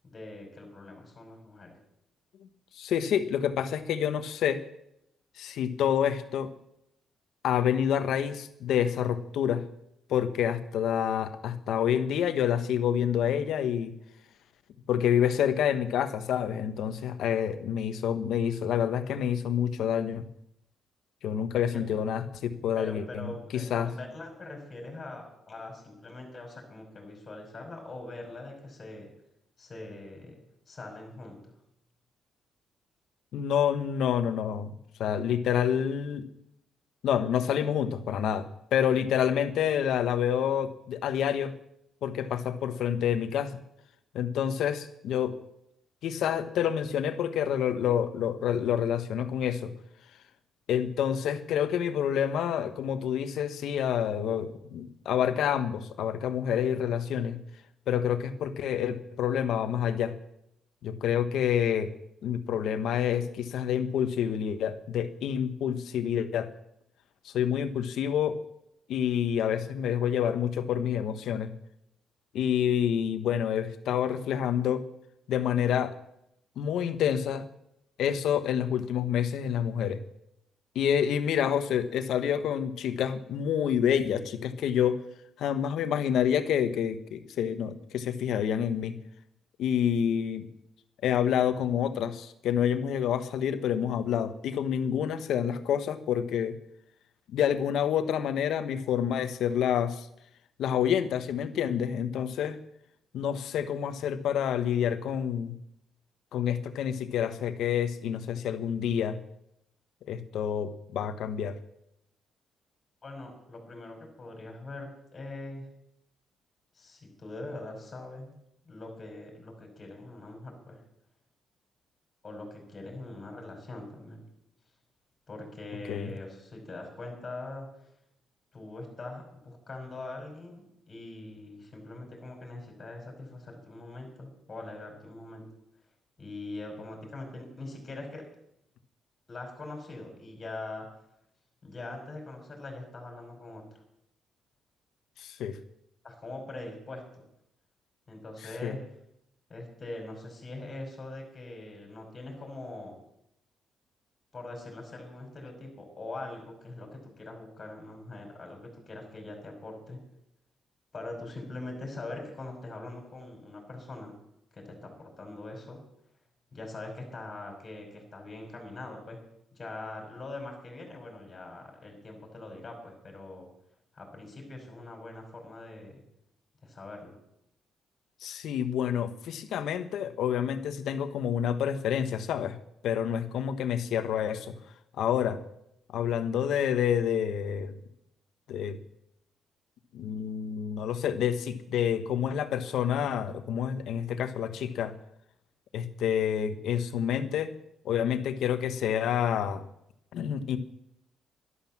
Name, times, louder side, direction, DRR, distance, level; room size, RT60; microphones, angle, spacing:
voice 1, 0.0-1.8 22.8-29.1 29.6-30.4 30.7-31.5 113.0-115.7 116.7-118.4 118.6-120.8 122.2-124.2 125.3-127.9 128.5-135.4 136.2-138.2 139.3-140.9 141.6-143.6 146.0-147.2 148.1-148.8 149.5-152.9 154.3-160.0 160.9-164.1 164.5-165.8 166.5-169.2 169.5-173.5 173.9-176.0 176.6-177.2, left 2 dB, 35° left, 2 dB, 5.4 m, -42 dB
voice 2, 2.7-4.6 5.4-6.5 7.4-9.6 10.1-13.9 14.9-20.3 21.2-23.9 33.3-34.7 35.0-36.2 37.0-41.5 42.0-43.6 44.1-45.3 46.0-49.7 50.7-57.4 57.9-60.1 60.8-61.9 62.2-66.5 67.2-68.4 68.9-71.5 72.3-74.8 75.3-75.9 76.6-77.5 78.0-80.0 80.7-85.0 85.4-89.0 89.6-90.5 91.0-96.6 97.3-100.1 100.6-102.6 103.1-105.5 106.3-109.2 110.1-111.6 125.9-126.1 145.2-145.6 148.6-148.8 178.2-182.6 182.8-184.5 185.0-185.4 185.9-187.7 188.5-188.8 189.9-194.9 195.7-197.5 197.8-199.6 200.1-200.6, left 9 dB, 80° left, 11 dB, 1.2 m, -28 dB
11.5 x 11.5 x 7.4 m, 0.78 s
cardioid pair, 100°, 0 cm